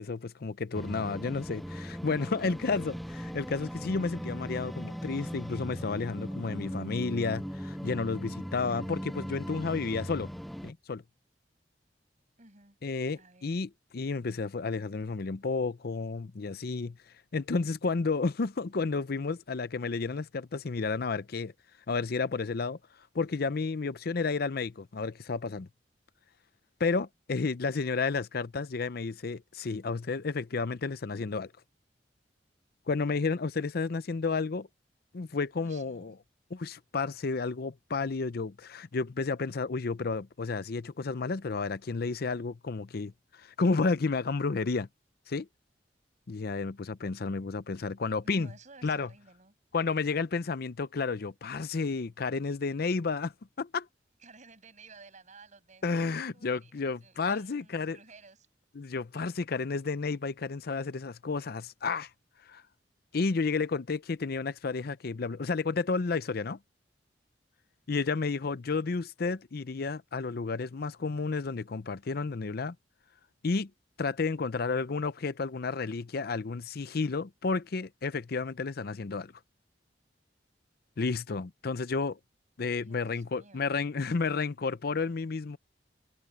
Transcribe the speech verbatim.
eso pues como que turnaba, yo no sé. Bueno, el caso, el caso es que sí, yo me sentía mareado, como triste, incluso me estaba alejando como de mi familia, ya no los visitaba, porque pues yo en Tunja vivía solo, ¿sí? Solo. Ujú. Eh, A ver. y, y me empecé a fu- alejar de mi familia un poco, y así. Entonces cuando, cuando fuimos a la que me leyeran las cartas y miraran a ver qué, a ver si era por ese lado, porque ya mi, mi opción era ir al médico, a ver qué estaba pasando. Pero eh, la señora de las cartas llega y me dice, sí, a usted efectivamente le están haciendo algo. Cuando me dijeron, a usted le están haciendo algo, fue Uy, como, uy, parce, algo pálido. Yo, yo empecé a pensar, uy, yo, pero, o sea, sí he hecho cosas malas, pero a ver, ¿a quién le hice algo como que, como para que me hagan brujería? ¿Sí? Y ya me puse a pensar, me puse a pensar. Cuando, uy, no, ¡pin! eso debe ser Claro, horrible, ¿no? cuando me llega el pensamiento, claro, yo, parce, Karen es de Neiva. Karen de Neiva de la nada, los de Neiva. Yo, Uy, yo, los, parce, los Karen, brujeros. yo, parce, Karen es de Neiva y Karen sabe hacer esas cosas. ¡Ah! Y yo llegué y le conté que tenía una expareja que bla, bla. O sea, le conté toda la historia, ¿no? Y ella me dijo, yo de usted iría a los lugares más comunes donde compartieron, donde bla, y trate de encontrar algún objeto, alguna reliquia, algún sigilo, porque efectivamente le están haciendo algo. Listo. Entonces yo eh, me, Dios reinco- mío. me, rein- me reincorporo en mí mismo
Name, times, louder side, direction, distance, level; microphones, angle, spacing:
voice 1, 0.0-10.3 10.6-11.0 12.8-17.0 17.3-21.5 21.9-22.8 23.1-25.7 26.8-31.5 32.9-34.7 35.1-36.1 36.5-43.1 43.4-44.9 45.3-45.5 46.3-48.5 48.8-49.1 49.7-53.3 53.6-53.9 55.8-58.0 58.8-62.1 62.5-62.6 63.1-66.6 67.9-72.7 73.4-73.7 74.0-79.3 81.0-82.2 82.6-85.6, left 4 dB, 60° left, 0.6 m, -31 dB
sound 1, 0.7-10.7, equal, ahead, 0.3 m, -39 dB
voice 2, 12.4-12.8 13.1-13.5 35.5-36.2 48.2-49.5 54.2-58.5 82.8-83.7, right 4 dB, 45° right, 6.2 m, -55 dB
head